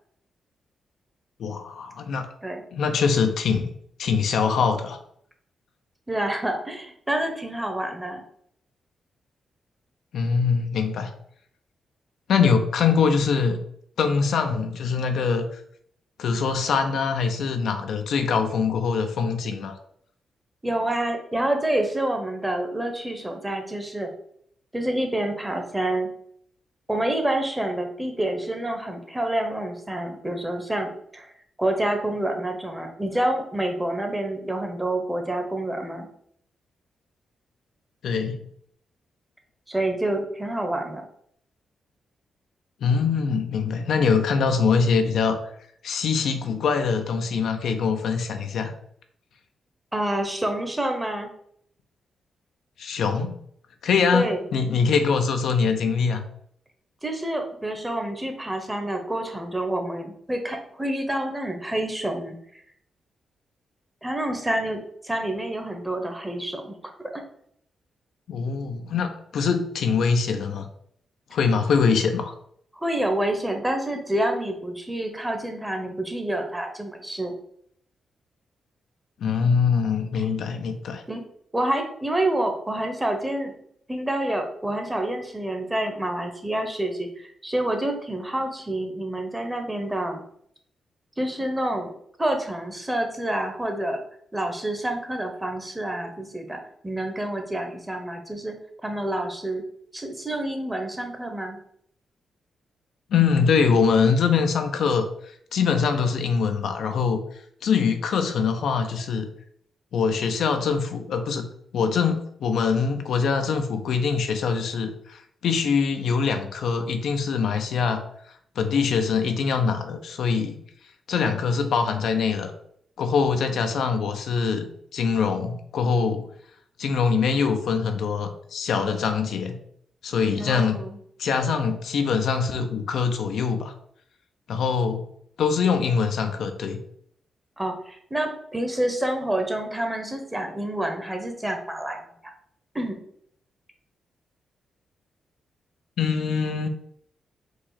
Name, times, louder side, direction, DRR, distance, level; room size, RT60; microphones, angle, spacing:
voice 1, 1.4-2.3 2.7-3.7 4.0-5.0 10.1-11.1 12.3-13.6 14.0-15.5 16.2-19.7 38.0-38.4 42.8-45.4 45.8-48.7 52.8-53.4 53.8-56.2 68.3-70.7 71.3-72.3 79.2-81.0 103.1-105.1 105.5-107.2 107.6-109.3 109.9-111.5 111.7-118.0 118.6-120.6 121.1-122.5 123.0-126.2 126.8-129.6 130.0-130.8 131.2-133.7 134.5-135.0 135.4-136.8 146.0-146.7, left 5 dB, 80° left, 6 dB, 0.5 m, -23 dB
voice 2, 6.1-8.2 20.6-24.1 24.7-26.1 26.9-31.3 31.6-36.1 39.7-41.0 49.9-51.3 54.1-54.4 57.0-62.6 64.0-67.2 72.7-77.3 80.1-80.3 81.1-81.2 81.5-83.5 83.9-90.2 91.2-91.9 92.2-94.0 94.3-98.5 98.8-99.6 99.9-101.6 130.4-131.0 137.6-142.3 142.7-143.0, right 1 dB, 15° right, 4 dB, 1.0 m, -28 dB
4.7 x 2.4 x 4.1 m, 0.66 s
cardioid pair, 65°, 0 cm